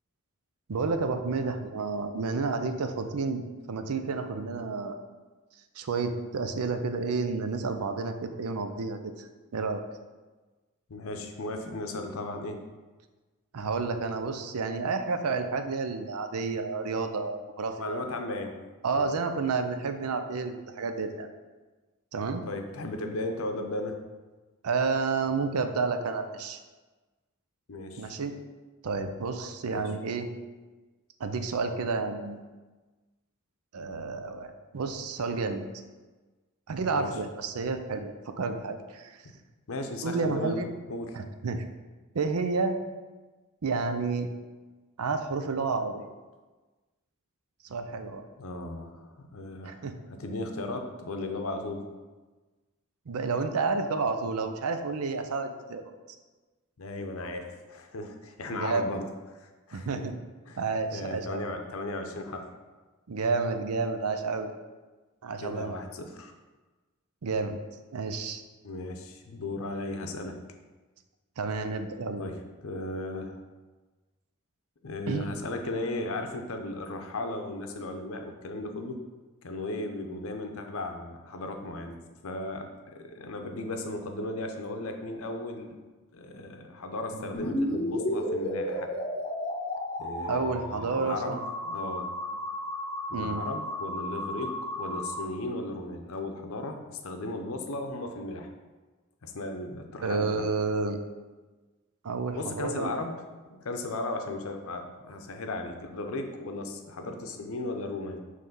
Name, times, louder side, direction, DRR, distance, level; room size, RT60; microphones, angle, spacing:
voice 1, 0.7-3.4 3.7-5.0 5.7-9.8 13.5-18.0 18.8-21.3 22.1-22.4 24.6-26.6 28.0-28.4 28.8-30.3 31.2-32.4 33.7-35.6 36.7-39.3 40.0-40.7 41.1-41.7 42.1-42.7 43.6-44.3 45.0-46.1 47.6-48.2 49.6-49.9 53.1-55.8 58.5-58.8 59.7-60.1 60.6-61.4 63.1-64.5 65.2-65.8 67.2-67.6 67.9-68.4 71.4-72.2 75.1-75.3 87.1-87.2 90.3-91.4 93.1-93.4 100.0-101.0 102.0-102.9, right 4 dB, 85° right, 7 dB, 0.5 m, -30 dB
voice 2, 10.9-12.6 17.8-18.5 18.9-19.1 22.4-24.0 27.7-28.1 29.7-29.8 36.9-37.1 39.7-40.6 40.9-41.1 48.4-49.8 50.1-51.8 56.8-59.1 59.4-59.9 60.5-60.6 60.9-62.5 65.4-66.3 68.6-70.4 72.2-72.3 72.6-73.4 74.8-79.0 79.4-82.0 82.2-85.7 86.1-88.9 90.0-91.4 91.6-92.1 93.1-98.5 99.2-100.5 102.3-103.1 103.6-108.2, left 2 dB, 65° left, 5 dB, 0.7 m, -36 dB
sound 1, 87.3-95.2, left 1 dB, 25° left, 0.8 m, -33 dB
5.6 x 3.2 x 5.4 m, 1.3 s
head